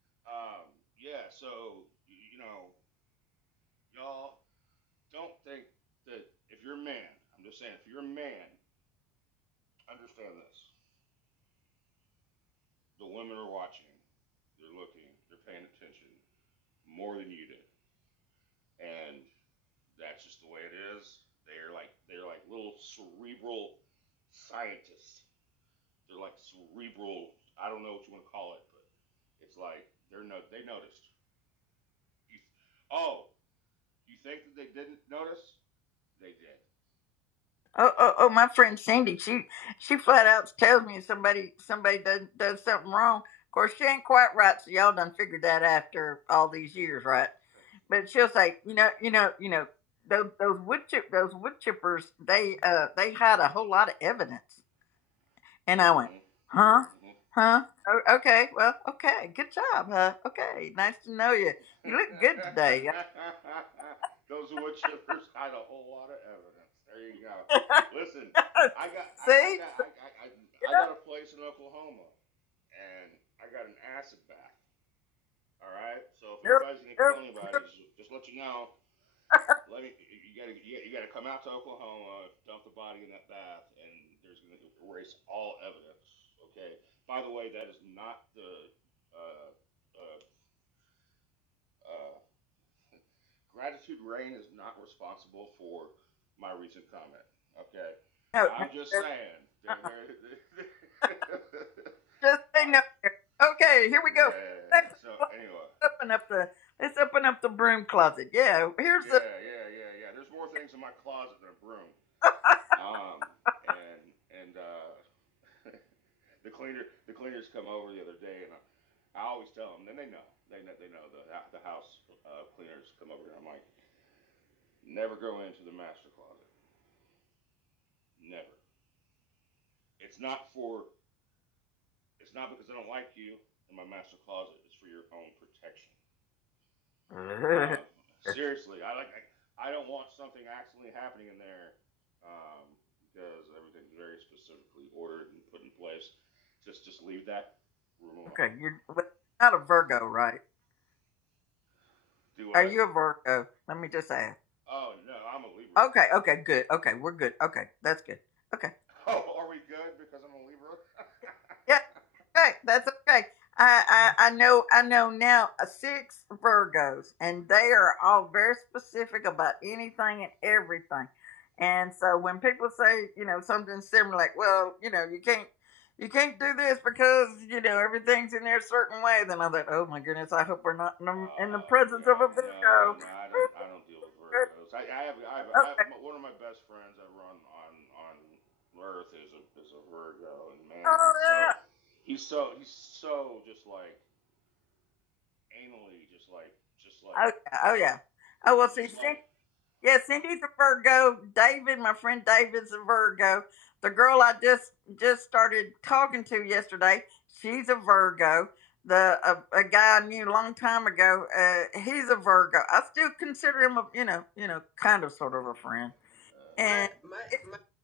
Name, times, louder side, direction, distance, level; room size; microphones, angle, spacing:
voice 1, 0.2-2.7 3.9-4.4 5.1-5.7 6.1-8.6 9.9-10.7 13.0-14.0 14.6-16.2 16.9-17.6 18.8-19.3 20.0-23.7 24.3-25.2 26.1-28.8 29.5-31.0 32.3-32.4 32.9-33.3 34.1-35.6 36.2-36.6 55.9-56.2 57.0-57.1 61.8-67.5 67.9-68.4 68.7-72.1 72.7-74.5 75.6-78.8 79.7-88.7 89.1-89.5 89.9-90.2 91.8-92.2 92.9-93.0 93.5-95.9 96.4-97.2 97.6-98.0 98.4-102.3 102.6-102.7 104.1-105.7 109.0-111.9 112.8-113.4 113.6-115.1 115.4-115.8 116.2-118.6 119.1-122.0 122.2-124.3 124.8-126.5 128.2-128.5 130.0-130.9 132.2-133.4 133.7-135.3 135.6-135.9 137.5-137.9 138.2-141.7 142.2-142.8 143.1-146.2 146.6-147.5 148.0-148.4 151.8-152.0 152.4-152.7 154.7-155.8 158.9-161.8 181.1-188.4 188.7-191.6 192.0-194.0 195.5-196.5 196.8-197.2 198.7-199.2 216.3-216.6, right 5 dB, 80° right, 1.7 m, -44 dB
voice 2, 37.7-43.2 43.5-47.3 47.9-49.6 50.1-54.4 55.7-56.1 56.5-56.9 57.3-61.5 61.9-62.9 67.5-67.8 68.5-68.7 69.3-69.6 70.7-70.8 76.4-76.6 77.0-77.1 79.3-79.4 98.3-98.5 98.9-99.0 102.2-102.8 103.4-104.3 104.7-104.8 106.0-106.5 106.8-109.2 112.2-112.6 113.7-113.8 137.1-137.8 138.3-138.4 148.4-148.7 149.4-150.4 152.5-154.3 155.8-158.0 158.6-158.7 161.7-161.8 162.3-162.8 163.1-163.2 163.6-166.0 166.4-168.6 168.9-175.4 176.0-182.9 183.3-183.5 184.3-184.5 185.5-185.6 190.8-191.5 197.1-198.0 198.4-199.1 199.8-203.4 203.8-204.6 205.0-207.0 207.4-208.5 208.9-215.9 216.6-216.9, left 12 dB, 50° left, 0.6 m, -25 dB
voice 3, 215.7-217.6, left 2 dB, ahead, 1.7 m, -44 dB
9.3 x 5.5 x 5.0 m
supercardioid pair, 105°, 5 cm